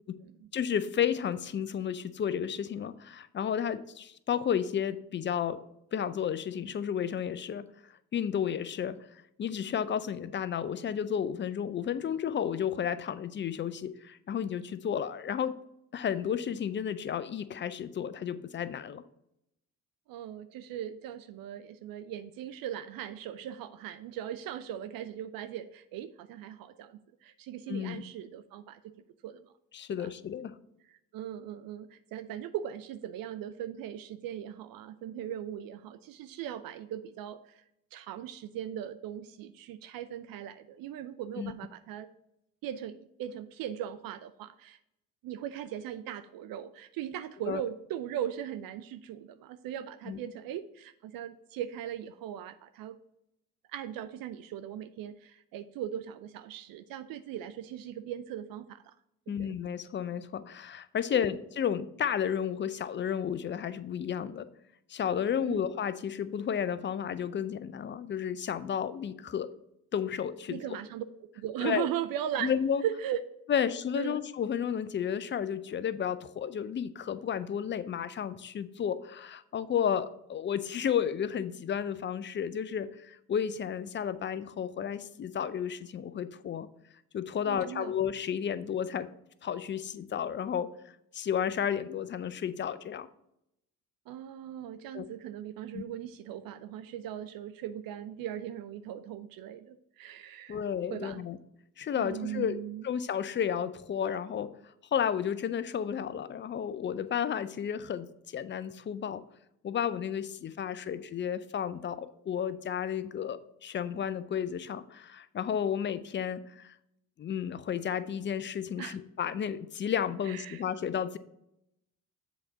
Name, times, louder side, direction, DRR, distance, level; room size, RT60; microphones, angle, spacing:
voice 1, 0.5-5.6 5.9-7.6 8.1-15.6 15.9-19.0 27.7-28.0 29.7-30.6 41.4-41.5 47.5-47.6 50.1-50.2 59.3-64.5 64.9-69.5 69.9-70.6 71.6-71.9 72.4-72.8 73.5-86.7 87.1-89.1 89.4-90.7 91.1-93.1 94.9-95.1 95.7-95.8 100.5-101.4 101.8-102.6 102.8-104.5 104.9-109.2 109.6-116.7 117.2-121.2, left 8 dB, 25° left, 15 dB, 0.4 m, -32 dB
voice 2, 20.1-28.9 29.2-29.4 29.9-30.1 31.1-37.4 37.9-42.1 42.6-44.8 45.2-53.0 53.7-58.9 59.4-59.5 61.1-61.2 65.4-65.6 70.5-71.0 71.3-72.5 72.8-73.2 73.6-73.7 73.9-74.2 87.4-87.9 94.1-100.6 100.9-101.2 102.0-102.8 118.8-119.0 120.3-120.6, right 10 dB, 50° right, 12 dB, 0.5 m, -39 dB
7.7 x 4.0 x 5.8 m, 0.81 s
hypercardioid pair, 50°, 44 cm